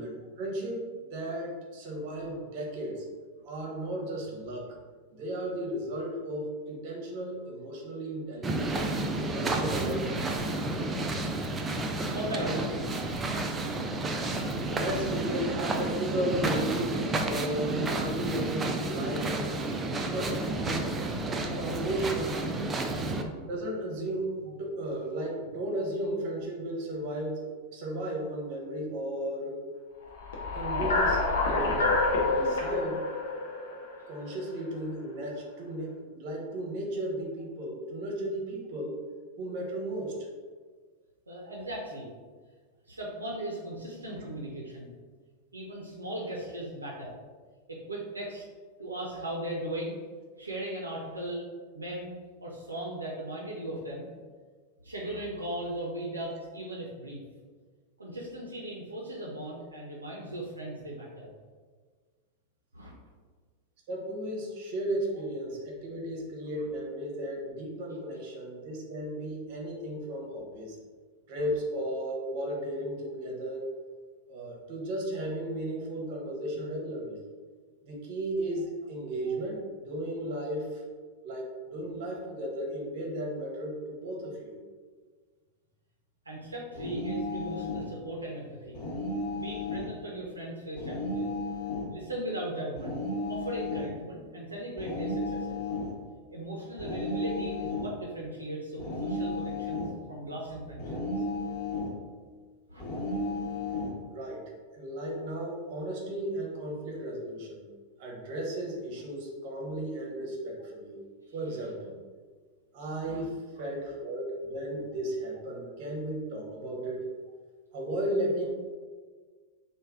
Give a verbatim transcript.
Friendship that survive decades are not just luck, they are the result of intentional, emotionally intelligent, and shared and they have technical ability for navigating life uncertainties and meaningful doesn't assume uh, like don't assume friendship will survive survive on memory or convenience alone. Decide consciously to nat- to na- like to nature the people to nurture the people who matter most. Uh, exactly. Step one is consistent communication. Even small gestures matter. A quick text to ask how they're doing, sharing an article, meme, or song that reminded you of them, scheduling calls or meetups, even if brief. Consistency reinforces a bond and reminds your friends they matter. Step two is shared experience. Activities create memories and deepen connection. This can be anything from hobbies, trips, or volunteering together uh, to just having meaningful conversation regularly. The key is engagement, doing life like doing life together in way that matter to both of you. And step three is emotional support and empathy. Being present when your friends face challenges, listen without judgment, offer encouragement, and celebrate their successes. Emotional availability is what differentiates superficial connections from lasting friendships. Right. And like now, honesty and conflict resolution addresses issues calmly and respectfully. For example, I felt hurt when this happened. Can we talk about it? Avoid letting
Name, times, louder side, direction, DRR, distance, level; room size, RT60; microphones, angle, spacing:
voice 1, 0.0-3.0 3.4-4.7 5.1-8.7 9.1-10.3 12.3-12.8 14.7-20.8 21.5-22.3 23.5-29.7 30.5-33.1 34.1-39.0 39.4-40.2 63.9-70.8 71.3-73.7 74.3-77.3 77.9-80.8 81.2-84.6 104.1-104.4 104.7-107.7 108.0-111.0 111.3-112.0 112.7-117.0 117.7-118.5, right 1 dB, 45° right, -1 dB, 0.8 m, -35 dB
sound 1, 8.4-23.2, right 2 dB, 15° right, 0.3 m, -31 dB
voice 2, 12.1-12.8 21.6-21.9 41.3-42.1 42.9-44.9 45.5-47.1 47.7-48.4 48.8-50.0 50.4-51.5 51.7-54.1 54.8-57.2 58.0-61.3 62.7-62.9 86.3-88.8 89.3-91.3 91.9-93.0 93.3-95.6 96.3-101.0 102.7-102.8 113.0-113.2, right 1 dB, 80° right, -3 dB, 0.5 m, -38 dB
sound 2, 30.1-34.4, left 3 dB, 60° left, 0.6 m, -27 dB
sound 3, 86.7-87.9 88.7-89.9 90.8-91.9 92.8-93.9 94.8-95.9 96.8-97.9 98.8-99.9 100.8-101.9 102.8-103.9, left 2 dB, 40° left, 1.2 m, -33 dB
3.2 x 2.1 x 3.4 m, 1.5 s
figure-of-eight pair, 90°, 0 cm